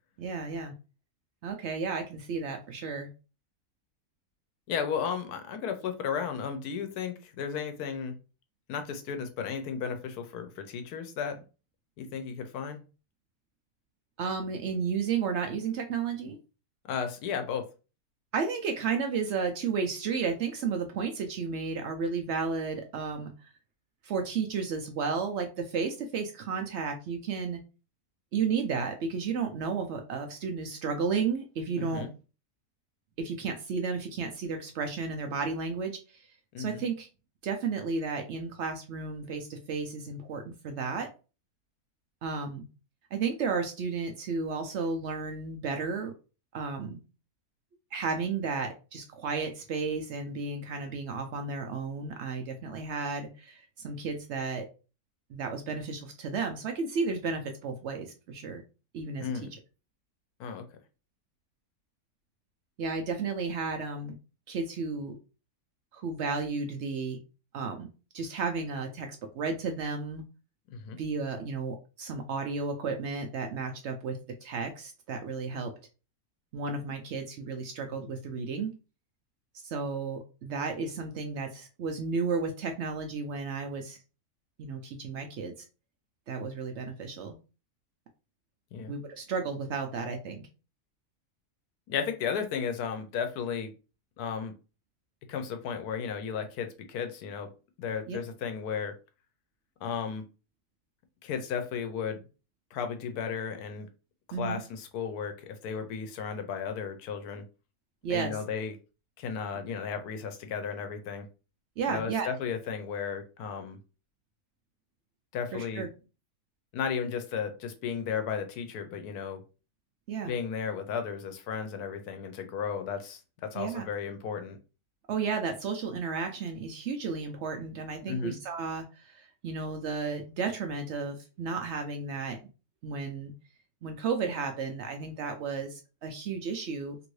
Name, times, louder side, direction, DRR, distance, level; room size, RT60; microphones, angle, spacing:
voice 1, 0.2-0.7 1.4-3.1 14.2-16.4 18.3-23.3 24.0-27.6 28.3-32.1 33.2-36.0 36.6-37.1 37.4-41.1 42.2-42.7 43.1-46.1 46.5-47.0 47.9-54.7 55.3-58.6 58.9-59.3 62.8-64.1 64.5-65.1 65.9-67.2 67.5-67.9 68.1-69.1 69.4-70.2 71.0-75.7 76.5-78.7 79.6-84.0 84.6-85.5 86.3-87.4 88.9-90.4 98.1-98.2 104.3-104.6 108.0-108.4 111.8-112.3 115.5-115.9 120.1-120.3 123.5-123.8 125.1-132.4 132.8-133.3 133.8-137.0, right 5 dB, 70° right, 5 dB, 0.7 m, -33 dB
voice 2, 4.7-8.1 8.7-11.4 12.0-12.8 16.9-17.6 31.8-32.1 36.5-36.8 59.2-59.5 60.4-60.6 70.7-71.0 88.7-88.9 91.9-93.7 94.2-94.5 95.3-97.5 97.8-98.9 99.8-100.2 101.2-102.2 102.7-103.9 104.4-107.4 108.1-108.8 109.2-111.3 111.9-113.8 115.3-115.9 116.7-119.4 120.2-124.6 128.0-128.4, left 6 dB, 80° left, 7 dB, 1.1 m, -34 dB
2.9 x 2.5 x 3.1 m, 0.32 s
omnidirectional pair, 1.6 m